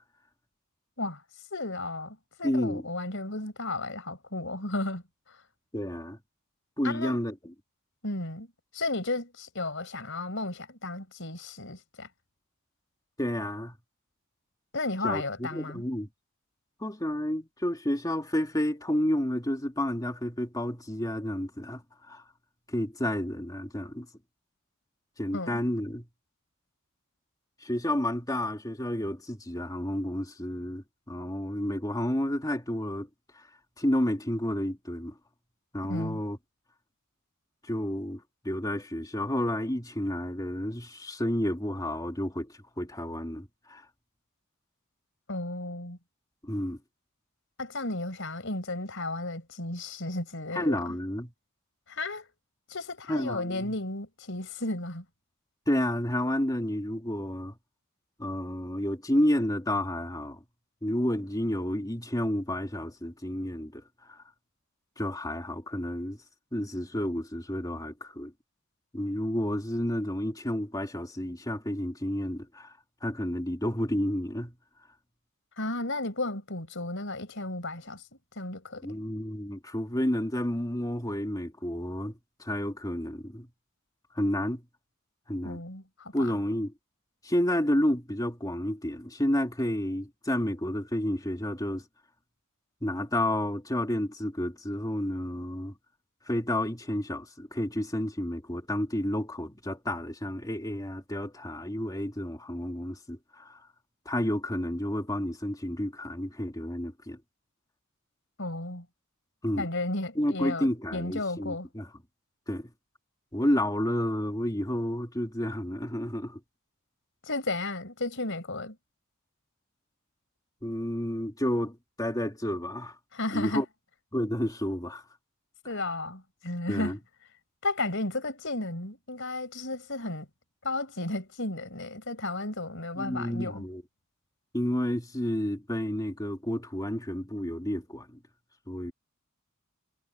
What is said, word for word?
哇，是哦，这个我嗯，我完全不知道哎，好酷哦。对啊，不啊，那一样的。嗯，所以你就有想要梦想当技师是这样？对啊，那你后来有小时当吗？候的梦，后来就学校飞飞通用的，就是帮人家飞飞包机啊，这样子啊，可以载人啊，这样子，简嗯，单的。学校蛮大，学校有自己的航空公司，然后美国航空公司太多了，听都没听过的一堆嘛，然嗯，后就留在学校。后来疫情来了，生意也不好，就回回台湾了。哦，嗯，那这样你有想要应征台湾的技师之太类的吗？老了，哈，就是太他有年老了。龄歧视吗？对啊，台湾的你如果呃有经验的倒还好，如果已经有一千五百小时经验的就还好，可能四十岁、五十岁都还可以。你如果是那种一千五百小时以下飞行经验的，他可能理都不理你了。啊，那你不能补足那个一千五百小时，这样就可以了。嗯，除非能再摸回美国才有可能，很难很难，哦，好不吧，容易。现在的路比较广一点，现在可以在美国的飞行学校就拿到教练资格之后呢，飞到一千小时，可以去申请美国当地 local 比较大的，像 A A 啊、Delta、U A 这种航空公司，它有可能就会帮你申请绿卡，你可以留在那边。哦，感嗯，觉你也因为规也有定改研了一些比究过。较好。对，我老了，我以后就这样了。是怎样？就去美国？嗯，就待在这吧，哈哈以后哈，会再说吧。是哦，对啊，但感觉你这个技能应该就是是很高级的技能呢，在台湾怎么没有办法用？嗯，因为是被那个国土安全部有列管的。所以。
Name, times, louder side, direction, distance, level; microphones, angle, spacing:
voice 1, 1.5-5.0 5.3-5.4 6.8-7.2 8.0-8.5 8.7-12.1 14.7-15.8 25.3-25.6 35.8-36.2 45.3-46.0 47.6-50.8 51.9-52.3 52.7-55.0 75.6-78.0 78.4-79.0 85.4-86.4 108.4-108.9 109.6-111.7 117.2-118.8 123.1-123.6 125.7-126.9 127.6-130.3 130.6-133.6, left 2 dB, 60° left, 5.4 m, -33 dB
voice 2, 2.4-2.8 5.7-6.2 6.8-7.5 13.2-13.8 15.0-16.1 16.8-22.2 22.7-24.1 25.2-26.1 27.6-33.1 33.8-35.2 35.7-36.4 37.6-43.8 46.4-46.8 50.5-51.3 53.1-53.7 55.7-57.5 58.2-60.4 60.8-64.2 65.0-66.2 66.5-68.3 68.9-72.7 73.0-74.5 78.8-83.5 84.1-84.6 85.3-85.6 86.1-86.7 87.2-91.8 92.8-95.7 96.3-103.7 104.0-107.2 109.4-109.7 110.1-111.9 112.5-112.7 113.3-116.4 120.6-122.9 123.3-123.6 124.1-125.0 126.7-127.0 133.0-133.8 134.5-138.2 138.7-138.9, left 1 dB, 15° left, 2.8 m, -30 dB
head